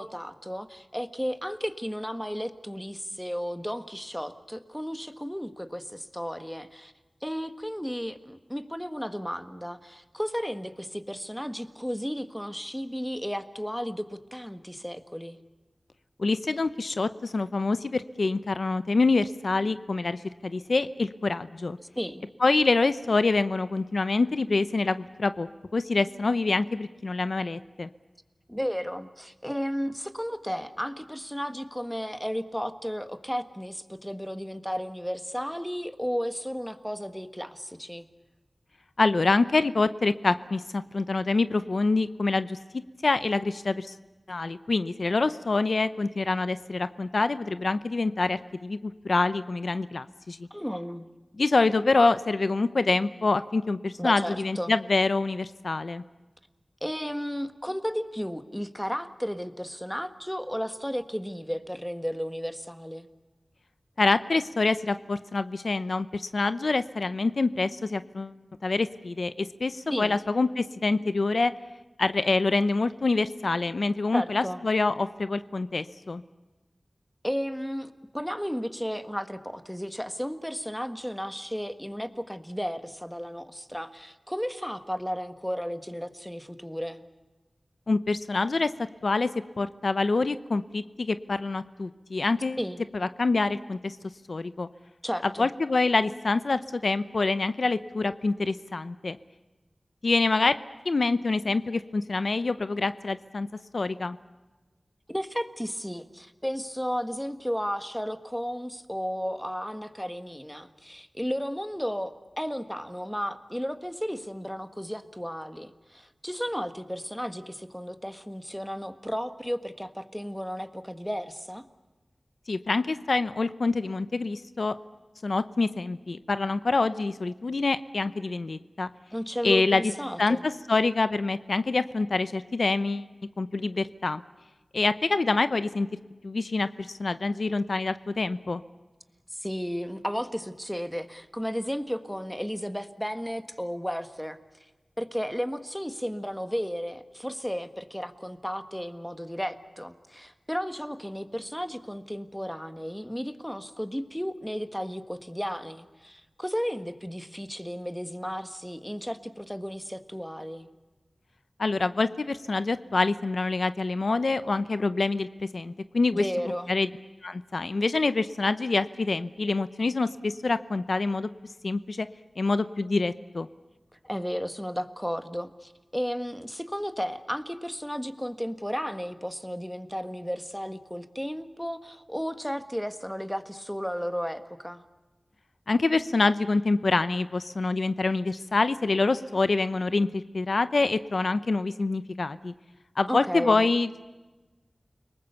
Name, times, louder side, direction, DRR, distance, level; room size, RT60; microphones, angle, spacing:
voice 1, 0.0-6.9 7.2-15.4 21.9-22.3 28.5-38.0 50.5-51.1 54.0-54.7 56.8-63.1 69.9-70.1 74.1-74.6 77.2-87.0 92.6-92.8 95.0-95.5 105.1-121.6 129.1-130.4 139.4-144.4 145.0-160.7 166.1-166.8 174.0-184.8 193.1-193.7, equal, 5° left, 9 dB, 1.6 m, -33 dB
voice 2, 16.2-21.8 22.4-27.9 39.0-42.6 43.0-43.9 44.3-50.5 51.4-56.0 64.0-68.3 68.6-71.5 72.0-76.2 87.9-88.7 89.0-89.3 89.6-92.6 92.9-94.0 94.3-94.7 95.2-99.2 100.0-100.5 100.8-103.5 103.7-104.2 122.5-124.8 125.2-128.9 129.4-129.9 130.2-133.1 133.4-134.2 134.7-135.9 136.2-138.6 161.6-165.3 165.5-166.2 166.7-166.9 167.2-171.3 171.6-172.1 172.4-173.5 185.7-192.5 193.0-194.0, left 3 dB, 80° left, 12 dB, 0.7 m, -26 dB
30.0 x 19.5 x 6.9 m, 1.2 s
wide cardioid pair, 65°, 0 cm